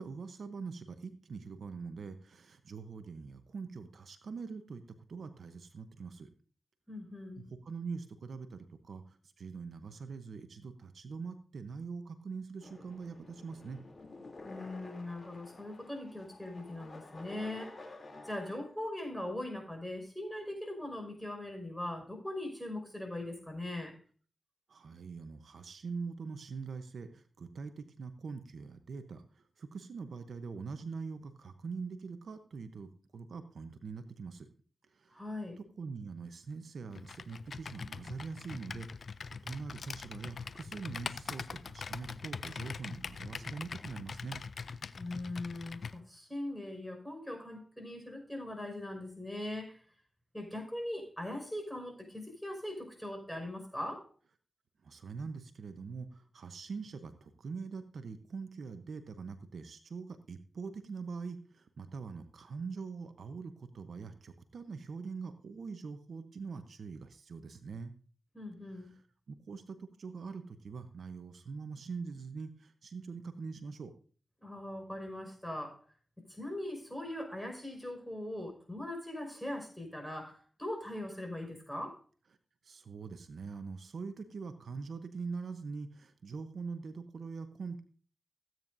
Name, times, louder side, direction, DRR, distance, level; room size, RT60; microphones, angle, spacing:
voice 1, 0.0-6.3 7.4-13.8 24.7-34.5 34.9-35.2 35.6-38.9 39.4-44.4 54.8-67.9 68.9-69.0 69.3-73.9 82.6-87.8, right 5 dB, 80° right, 9 dB, 0.9 m, -43 dB
voice 2, 6.9-7.4 14.4-17.9 18.2-24.0 35.1-35.6 45.0-49.8 50.3-54.1 68.3-68.9 74.4-75.8 76.3-82.0, left 1 dB, 10° left, 3 dB, 5.6 m, -40 dB
sound 1, 12.6-18.8, left 2 dB, 55° left, 3.1 m, -51 dB
Computer keyboard, 36.9-46.0, left 5 dB, 70° left, 0.4 m, -43 dB
16.0 x 9.0 x 2.7 m, 0.40 s
cardioid pair, 45°, 0 cm